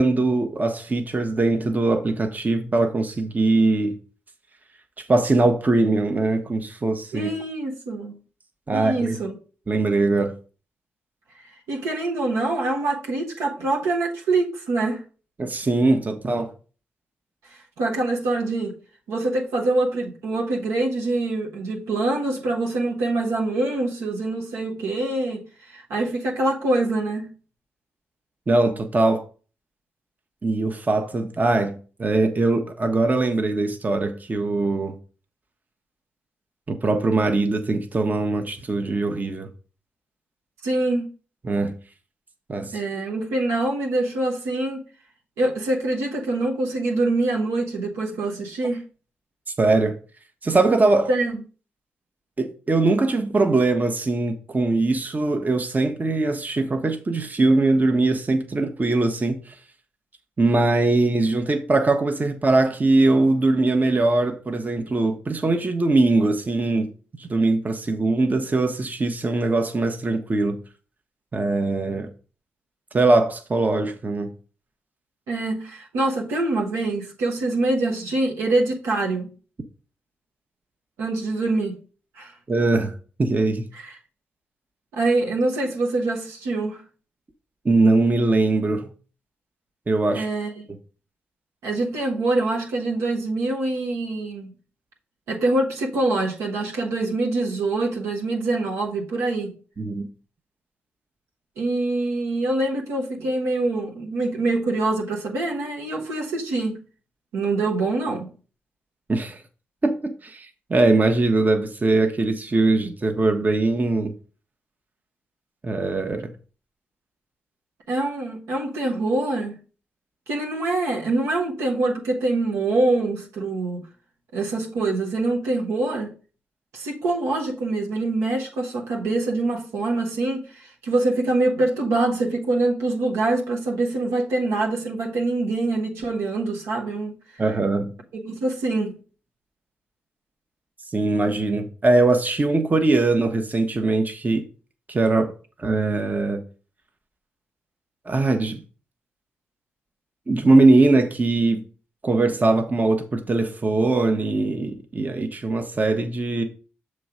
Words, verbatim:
as features dentro do aplicativo para ela conseguir, tipo, assinar o premium, né? Como se fosse. Isso, Ah, isso. lembrei agora. E querendo ou não, é uma crítica à própria Netflix, né? Sim, total. Com aquela história de você ter que fazer um, up, um upgrade de, de planos para você não ter mais anúncios e não sei o quê. Aí fica aquela coisa, né? Não, total. E o fato. Ai, é, eu agora lembrei da história que o, o próprio marido tem que tomar uma atitude horrível. Sim, É, mas, é, o final me deixou assim. Eu, você acredita que eu não consegui dormir à noite depois que eu assisti? sério. Você sabe que eu tava. Sério. Eu nunca tive problema assim com isso. Eu sempre assisti qualquer tipo de filme, eu dormia sempre tranquilo, assim. Mas de um tempo pra cá eu comecei a reparar que eu dormia melhor, por exemplo, principalmente de domingo, assim, de domingo pra segunda, se eu assistisse a um negócio mais tranquilo. Sei lá, psicológico, né? É, nossa, tem uma vez que eu cismei de assistir Hereditário antes de dormir. É, e aí? Aí, eu não sei se você já assistiu. Não me lembro, eu acho. É de terror, eu acho que é de dois mil e... É terror psicológico, é, da- acho que é dois mil e dezoito, dois mil e dezenove, por aí. Hum. E eu lembro que eu fiquei meio, me- meio curiosa para saber, né? E eu fui assistir. Não deu bom, não. É, imagina, deve ser aqueles filmes de terror bem. é, É um, é um terror que ele não é, não é um terror porque tem monstro, essas coisas. Ele é um terror psicológico mesmo. Ele mexe com a sua cabeça de uma forma assim que você fica meio perturbado. Você fica olhando para os lugares para saber se não vai ter nada, se não vai ter ninguém ali te olhando, sabe? Um Aham. negócio assim. Sim, imagino. É, eu assisti um coreano recentemente que, que era. é, ah, de, de uma menina que conversava com uma outra por telefone, e, aí tinha uma série de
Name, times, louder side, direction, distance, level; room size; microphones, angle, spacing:
voice 1, 0.0-4.0 5.1-7.3 8.7-9.2 9.7-10.3 15.4-16.5 28.5-29.2 30.4-34.9 36.7-39.5 41.4-41.7 42.5-42.7 49.6-50.0 50.4-51.1 52.4-59.5 60.4-66.9 67.2-70.6 71.3-72.1 72.9-74.3 82.5-82.9 83.2-83.7 87.6-88.9 89.9-90.3 99.8-100.1 109.1-109.4 109.8-114.1 115.6-116.3 137.4-137.9 140.9-144.5 144.9-145.3 145.6-146.4 148.1-148.6 150.3-151.6 152.0-156.4, right 2 dB, 35° right, 1.0 m, -21 dB
voice 2, 7.1-8.2 8.7-9.3 11.7-15.0 17.5-18.8 19.1-27.3 40.6-41.0 42.7-44.8 45.4-48.8 51.1-51.4 75.3-79.3 81.0-81.8 82.2-82.3 83.7-84.0 84.9-86.8 90.1-90.5 91.6-94.5 95.3-99.6 101.6-106.8 107.3-108.3 117.9-119.6 120.3-123.9 124.3-126.1 126.7-137.2 138.2-139.0, right 2 dB, 85° right, 1.3 m, -24 dB
6.7 x 3.2 x 5.0 m
supercardioid pair, 40°, 5 cm